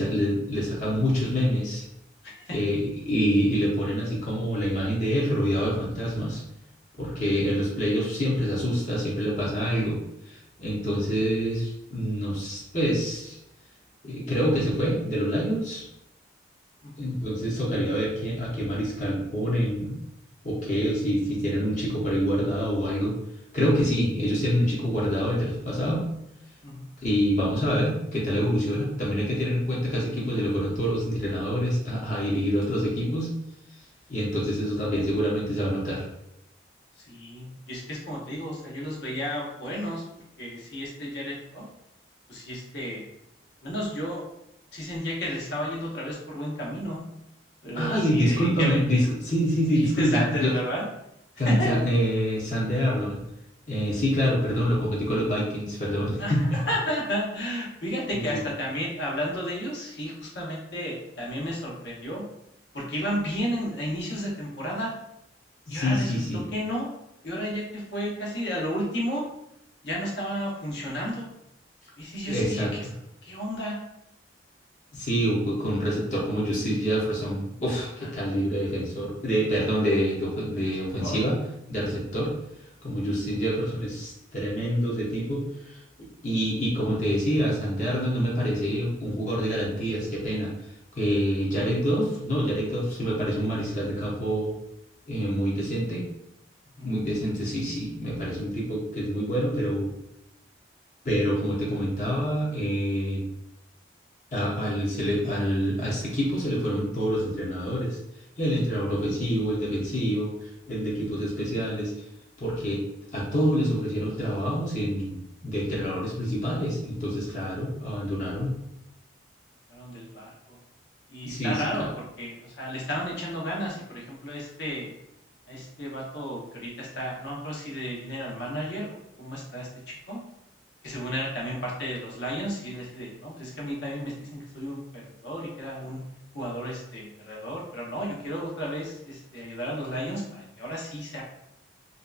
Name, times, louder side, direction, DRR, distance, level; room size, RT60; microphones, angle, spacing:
voice 1, 0.0-1.9 2.5-2.8 3.0-6.4 7.0-13.4 14.0-15.9 17.0-20.0 20.4-23.2 23.5-26.1 27.0-33.3 34.1-36.1 47.7-50.5 51.4-53.2 53.7-56.4 58.1-58.4 65.7-66.4 72.3-72.7 74.9-81.4 81.7-82.3 82.8-90.5 90.9-94.5 95.1-96.1 96.8-99.9 101.0-103.3 104.3-108.0 108.4-110.3 110.7-111.9 112.4-112.8 113.1-118.5 121.2-121.9, equal, 40° left, -5 dB, 0.7 m, -26 dB
voice 2, 2.2-2.6 16.8-16.9 26.6-26.9 37.0-40.1 40.4-41.7 42.3-43.0 43.6-44.2 44.7-47.0 47.6-48.8 49.7-50.9 51.4-51.9 56.2-62.2 62.7-64.9 65.7-66.3 66.5-66.9 67.2-69.3 69.8-71.3 72.0-72.9 73.2-73.8 78.0-78.1 80.5-80.6 81.0-81.2 91.5-91.8 96.8-96.9 119.7-120.6 121.1-124.9 125.5-130.2 130.8-136.0 136.3-141.2, equal, 70° left, -4 dB, 0.8 m, -32 dB
2.7 x 2.2 x 2.3 m, 0.83 s
head